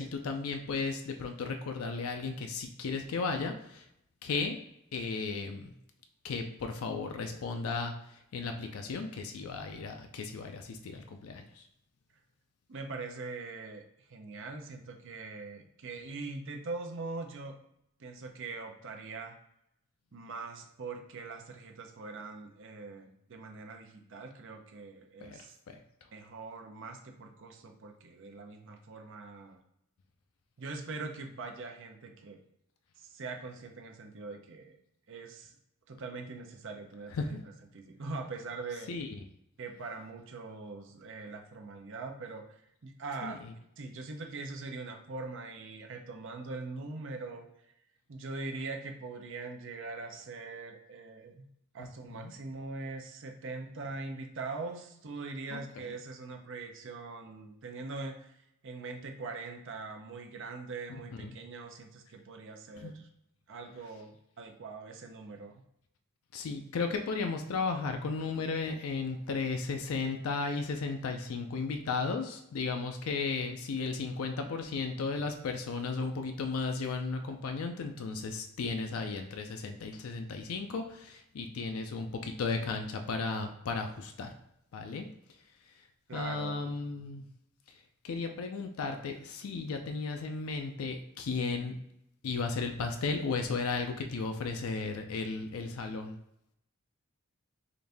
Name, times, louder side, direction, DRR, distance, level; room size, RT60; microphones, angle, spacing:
voice 1, 0.0-3.9 4.2-4.6 4.9-5.7 6.2-11.7 25.2-25.8 37.1-37.4 38.9-39.2 43.2-43.5 51.8-52.3 55.5-55.8 61.1-61.4 62.8-62.9 66.3-84.3 84.7-85.1 85.7-85.8 86.1-87.2 87.7-91.8 92.2-96.2, left 4 dB, 75° left, 5 dB, 0.4 m, -35 dB
voice 2, 12.7-13.8 14.1-17.6 18.0-19.4 20.1-25.6 26.1-29.6 30.6-32.4 33.0-34.7 35.1-35.5 35.9-37.1 37.7-38.9 39.6-43.4 43.8-47.5 48.1-51.5 51.7-63.1 63.5-64.1 64.4-65.6 86.1-86.8, right 3 dB, 60° right, 3 dB, 0.6 m, -42 dB
3.9 x 2.6 x 3.4 m, 0.79 s
head